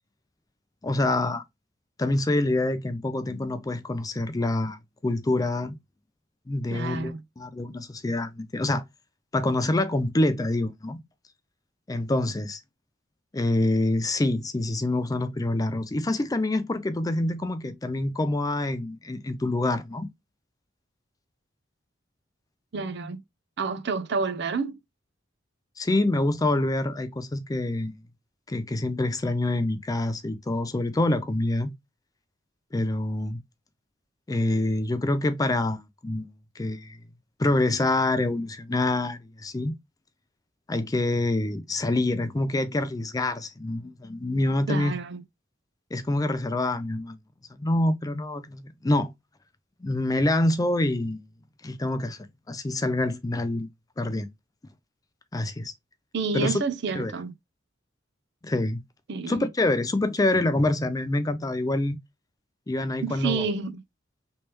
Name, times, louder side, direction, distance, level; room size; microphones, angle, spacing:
voice 1, 0.8-1.4 2.0-4.8 5.0-5.7 6.5-8.8 9.3-11.0 11.9-12.6 13.3-20.1 25.8-28.0 28.5-31.7 32.7-33.4 34.3-37.0 37.4-39.7 40.7-45.0 45.9-47.2 47.5-49.1 49.8-51.2 51.6-52.2 52.5-53.7 54.0-54.3 55.3-55.7 56.3-56.6 57.0-57.1 58.4-58.8 59.3-62.0 62.7-63.5, left 2 dB, 20° left, 0.4 m, -26 dB
voice 2, 6.7-7.2 22.7-23.2 23.6-24.8 44.7-45.2 56.1-57.3 59.1-59.4 63.0-63.8, right 4 dB, 65° right, 0.6 m, -29 dB
3.2 x 3.2 x 2.9 m
head